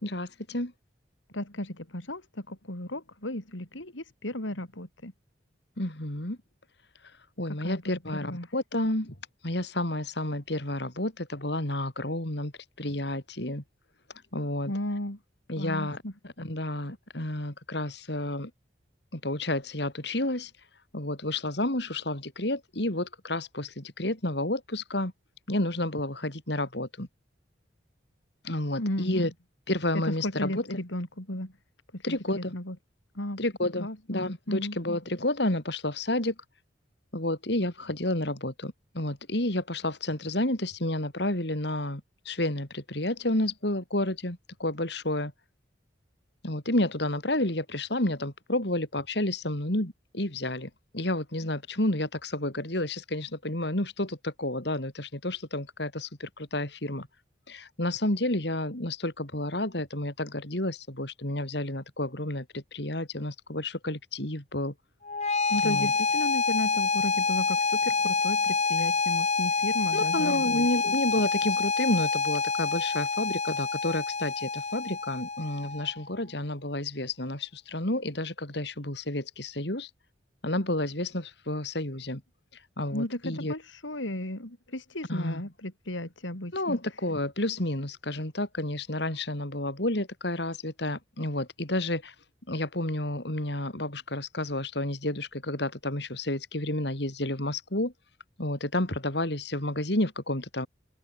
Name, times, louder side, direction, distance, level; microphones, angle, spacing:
voice 1, 0.0-0.7 5.8-6.4 7.4-9.1 9.4-12.5 12.8-13.6 14.3-14.7 15.5-18.5 19.1-20.5 20.9-25.1 25.5-27.1 28.4-29.3 29.7-30.6 31.3-31.4 32.0-32.5 33.4-36.3 37.1-45.3 46.4-57.1 57.5-64.7 65.6-65.9 69.9-79.9 80.4-82.2 82.5-83.5 85.1-85.4 86.5-92.1 92.5-97.9 98.4-100.7, left 1 dB, 60° left, 4.1 m, -30 dB
voice 2, 1.3-5.1 7.6-8.5 14.7-15.2 15.6-16.1 28.8-29.3 30.1-31.5 31.9-32.8 33.1-33.4 33.8-34.2 34.5-34.8 65.5-70.9 82.9-86.8, left 1 dB, 90° left, 5.0 m, -34 dB
sound 1, 65.0-76.1, left 4 dB, 35° left, 6.7 m, -27 dB
head